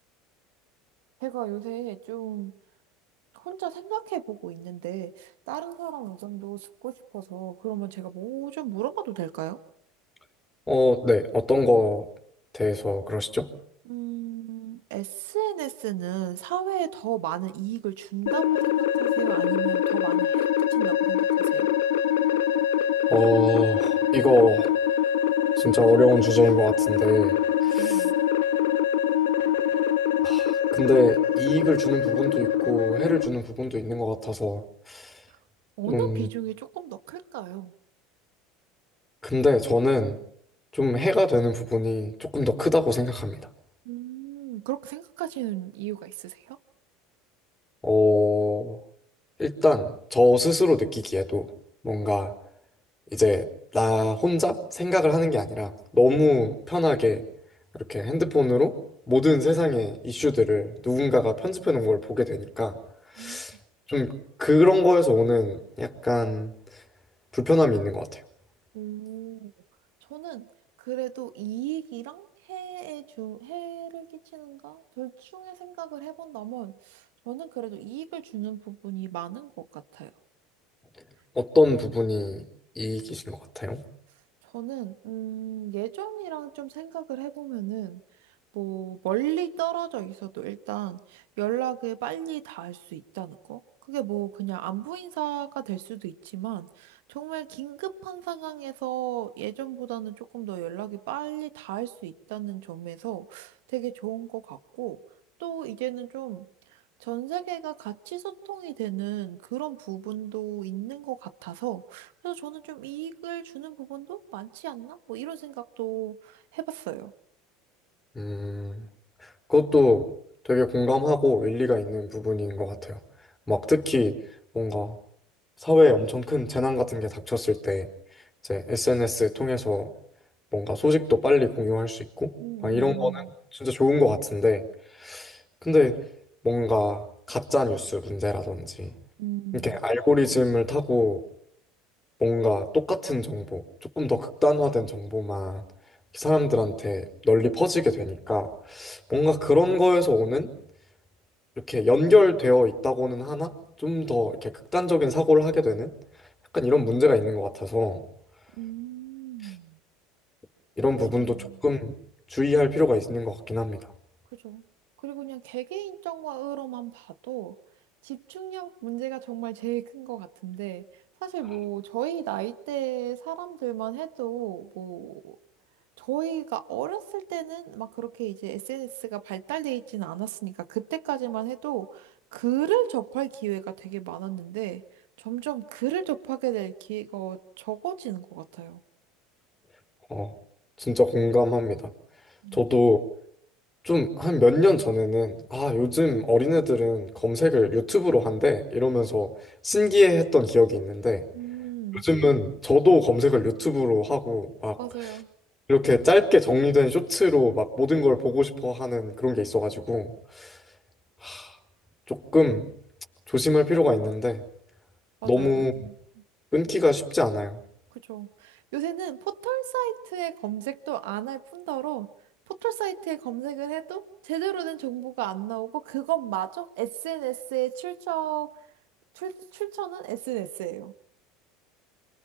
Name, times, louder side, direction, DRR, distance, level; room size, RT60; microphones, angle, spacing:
voice 1, 1.2-2.5 3.3-9.6 13.8-21.7 27.7-28.1 35.8-37.7 43.8-46.6 63.2-63.4 68.7-69.5 70.1-70.5 70.8-80.1 84.5-88.0 88.5-93.6 93.9-105.0 105.4-106.5 107.0-117.1 132.4-133.3 139.2-139.8 158.6-159.8 161.1-161.6 164.4-164.6 165.0-167.5 168.0-170.8 171.2-175.4 176.0-184.8 185.2-188.8 192.4-192.7 201.3-202.0 204.8-205.3 215.2-215.9 218.1-222.1 222.5-228.6 229.1-230.9, right 14 dB, 70° right, 11 dB, 1.6 m, -33 dB
voice 2, 10.7-12.1 12.5-13.5 23.1-24.7 25.6-27.4 27.6-28.0 30.2-35.1 35.9-36.3 39.2-40.2 40.7-43.4 47.8-48.8 49.4-51.5 51.8-52.3 53.1-53.5 53.7-57.2 57.7-58.8 59.1-62.8 63.2-63.5 63.9-66.5 67.3-68.2 81.3-82.5 82.7-83.8 118.1-118.9 119.5-120.1 120.5-123.0 123.5-124.2 124.5-124.9 125.6-127.9 128.5-129.9 130.5-132.3 132.6-133.2 133.6-134.6 135.0-136.0 136.4-137.0 137.3-138.9 139.5-141.2 142.2-143.6 144.0-145.6 146.1-150.5 151.6-153.5 153.8-155.9 156.5-158.0 160.8-162.0 162.3-163.8 190.1-190.3 190.8-191.8 192.5-193.0 193.8-199.3 199.6-201.3 202.0-205.2 205.7-210.6 211.2-211.5 212.1-212.7 213.3-214.4 215.2-215.7 216.5-217.6, left 2 dB, 15° left, 6 dB, 4.9 m, -23 dB
sound 1, 18.3-33.3, left 10 dB, 80° left, 1.0 m, -23 dB
29.0 x 24.0 x 6.0 m, 0.66 s
hypercardioid pair, 80°, 0 cm